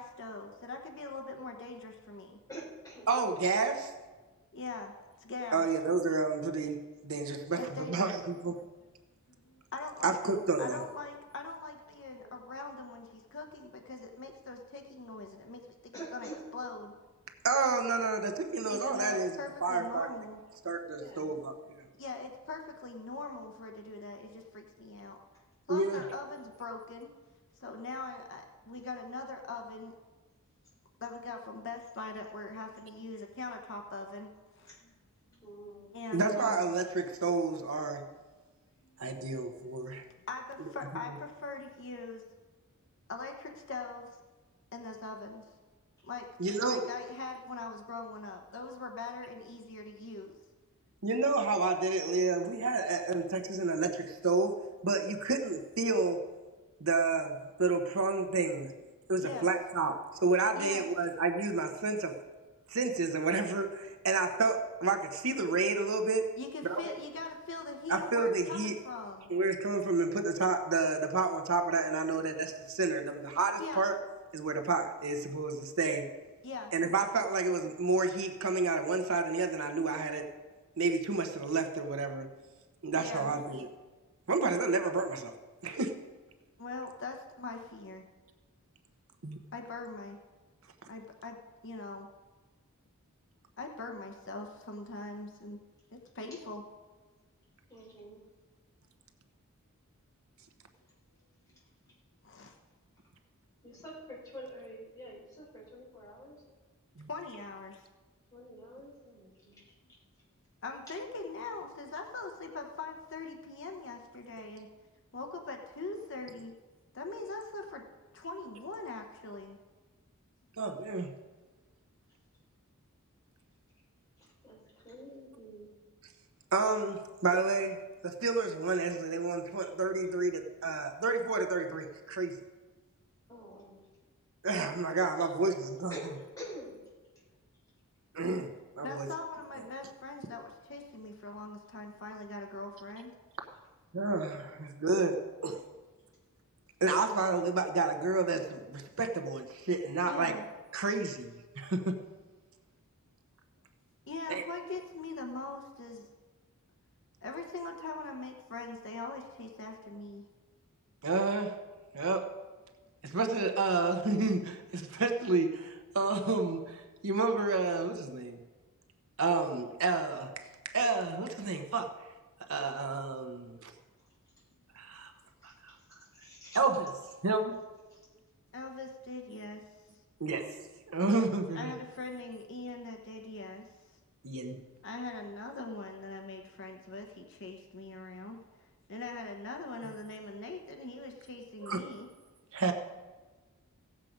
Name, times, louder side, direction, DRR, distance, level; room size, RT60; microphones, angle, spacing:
voice 1, 0.0-2.4 4.5-5.6 7.5-8.1 9.4-16.9 18.7-20.4 22.0-25.2 25.7-27.1 27.6-29.9 31.0-34.7 35.3-35.4 35.9-36.7 38.8-39.1 39.6-42.2 43.1-44.1 44.7-45.5 46.0-46.3 46.6-50.4 59.2-59.5 60.6-60.8 66.4-69.3 73.6-73.9 76.4-76.7 82.9-83.3 86.6-88.0 89.5-90.2 90.9-92.1 93.6-95.6 95.9-96.6 102.2-102.5 107.1-107.9 110.6-114.7 115.1-116.5 116.9-117.8 118.1-119.6 138.8-143.1 150.0-150.5 154.1-156.1 157.2-160.3 178.5-179.8 181.5-184.0 184.8-188.4 188.9-192.1, left 3 dB, 55° left, 3 dB, 0.9 m, -42 dB
voice 2, 2.5-3.1 12.2-12.3 15.9-16.4 18.5-19.3 20.9-21.4 34.7-34.8 35.4-35.9 97.7-98.2 103.6-106.4 108.3-109.6 124.2-125.7 133.3-133.8 135.9-136.1 136.4-136.8 175.4-176.6 180.3-180.4, right 1 dB, 15° left, -5 dB, 4.2 m, -47 dB
voice 3, 3.1-3.9 5.5-8.5 10.0-10.8 17.4-19.3 19.6-20.1 20.6-21.8 25.7-26.0 36.1-38.0 39.0-40.0 46.4-46.8 51.0-54.5 54.8-56.2 56.8-58.7 59.1-62.1 62.7-66.3 66.6-66.9 67.9-68.7 69.3-73.9 74.3-76.1 76.7-80.3 80.8-82.3 82.8-83.7 84.3-85.3 85.6-85.9 89.2-89.4 107.0-107.1 120.6-121.1 126.5-132.4 134.4-135.9 138.1-138.5 138.8-139.1 143.9-145.6 146.8-150.4 150.7-152.0 154.3-154.4 161.0-161.6 161.9-162.3 163.0-168.4 169.2-170.3 170.6-171.9 172.4-173.7 174.7-175.1 175.4-175.7 176.5-176.9 177.2-177.6 180.2-180.4 180.9-181.7 184.2-184.6 191.6-191.8 192.5-192.7, right 3 dB, 70° right, 7 dB, 1.0 m, -30 dB
16.5 x 7.5 x 5.1 m, 1.3 s
head